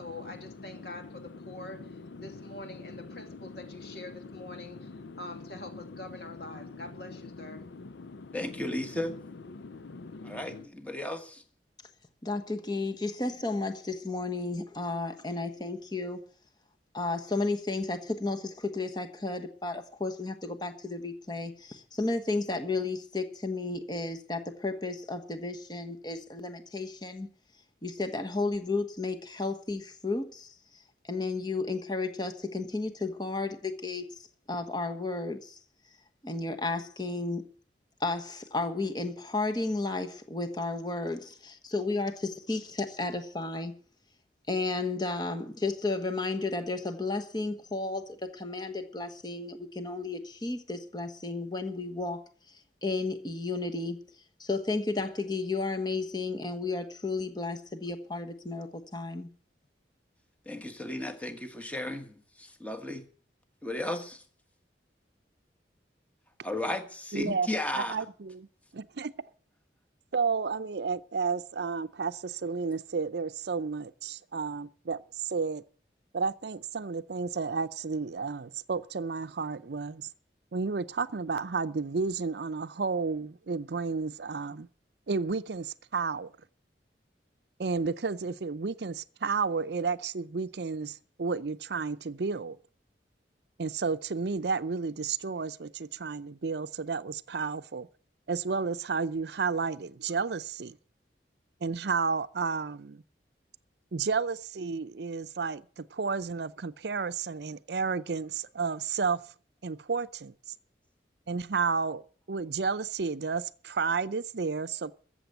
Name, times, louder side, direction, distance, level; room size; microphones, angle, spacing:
voice 1, 0.0-7.7, left 2 dB, 60° left, 2.6 m, -45 dB
voice 2, 2.9-3.6 4.8-5.2 6.6-6.8 7.5-8.4 8.7-8.8 9.5-10.6, left 3 dB, 80° left, 0.5 m, -45 dB
voice 3, 8.3-9.2 10.2-11.4 60.4-63.0 63.6-64.2 66.4-68.0, left 1 dB, 10° left, 1.4 m, -35 dB
voice 4, 12.2-16.2 16.9-27.3 27.8-30.5 31.1-34.1 34.5-35.6 36.2-37.5 38.0-43.7 44.5-52.2 52.8-54.0 54.4-59.3, left 3 dB, 25° left, 1.3 m, -33 dB
voice 5, 67.1-67.5 67.8-68.5 68.7-69.1 70.1-75.6 76.1-80.1 80.5-84.7 85.1-86.3 87.6-92.6 93.6-97.9 98.3-100.8 101.6-103.0 103.9-109.2 109.6-110.3 111.3-112.0 112.3-114.9, right 5 dB, 70° right, 0.6 m, -32 dB
14.0 x 7.8 x 7.9 m
head